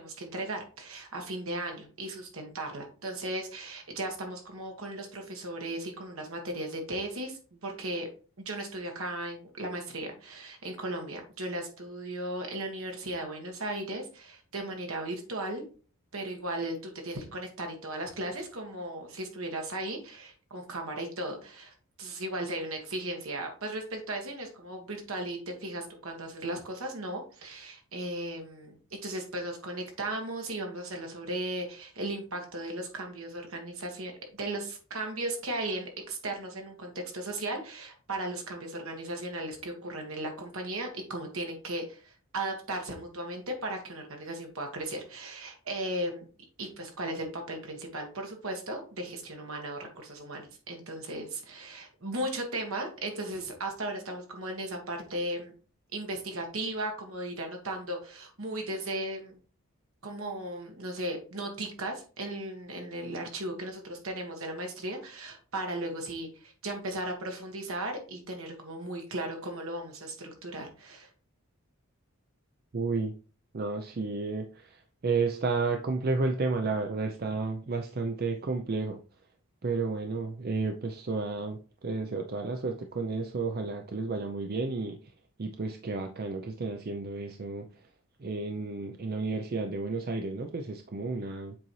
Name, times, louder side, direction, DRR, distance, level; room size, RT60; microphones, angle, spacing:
voice 1, 0.0-8.1 8.4-15.6 16.1-46.2 46.6-55.5 55.9-59.4 60.0-71.1, right 1 dB, 70° right, 3 dB, 1.6 m, -36 dB
voice 2, 72.7-73.2 73.5-79.0 79.6-85.0 85.4-87.7 88.2-91.6, right 3 dB, 45° right, 5 dB, 0.5 m, -32 dB
7.4 x 4.1 x 3.1 m, 0.38 s
head